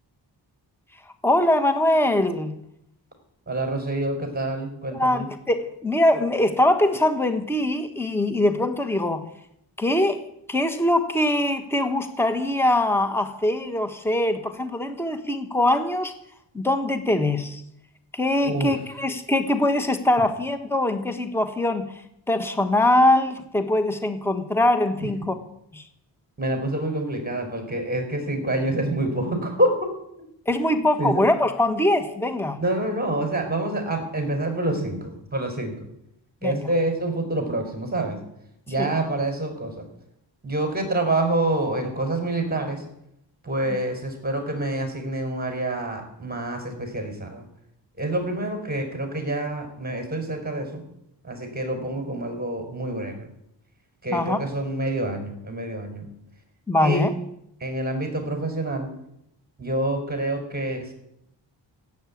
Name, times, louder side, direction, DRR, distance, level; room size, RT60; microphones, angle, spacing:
voice 1, 1.2-2.5 4.9-9.2 9.8-16.1 16.5-17.6 18.1-22.0 22.3-25.3 25.7-25.8 30.5-32.6 36.4-36.6 38.8-38.9 54.1-54.4 56.7-57.1, left 1 dB, 5° left, 7 dB, 1.3 m, -22 dB
voice 2, 3.5-5.3 18.4-18.8 25.0-25.1 26.4-29.9 30.5-31.2 32.6-35.9 36.4-38.2 38.7-39.8 40.4-42.8 43.4-47.4 48.0-50.8 51.2-53.3 54.0-56.1 56.8-57.1 57.6-58.9 59.6-60.9, right 1 dB, 20° right, 4 dB, 4.4 m, -27 dB
16.0 x 8.4 x 8.5 m, 0.78 s
wide cardioid pair, 105°, 45 cm